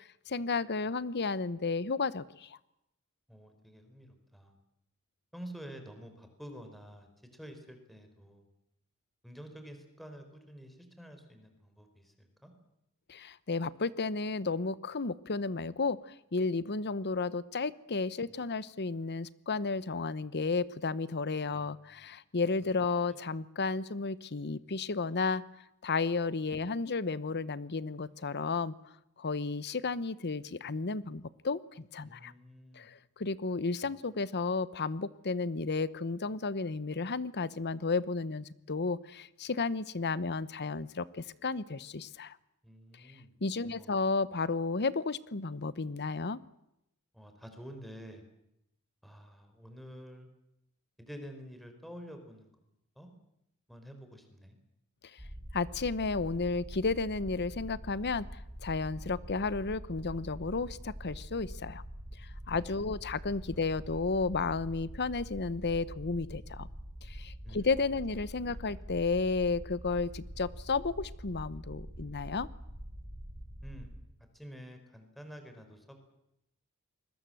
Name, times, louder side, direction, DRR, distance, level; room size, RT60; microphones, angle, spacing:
voice 1, 0.0-2.6 13.1-25.4 25.8-28.7 29.2-32.3 32.7-42.4 43.0-43.1 43.4-46.4 55.1-55.2 55.5-58.3 58.6-61.8 62.2-66.7 67.0-72.5, left 4 dB, 50° left, 17 dB, 0.9 m, -33 dB
voice 2, 3.3-4.5 5.3-8.5 9.2-12.5 18.3-18.4 21.5-22.1 22.6-22.7 23.1-23.2 26.6-26.7 32.0-32.9 33.8-34.0 42.6-43.3 43.6-43.9 47.1-48.2 49.0-50.3 51.0-52.5 53.0-53.1 53.7-54.6 62.5-63.0 63.5-63.6 67.4-67.8 68.5-68.6 73.6-74.0 74.3-76.0, equal, ahead, 6 dB, 4.3 m, -49 dB
sound 1, 55.2-73.9, equal, 15° right, 7.7 m, -45 dB
25.5 x 21.0 x 7.8 m, 0.82 s
head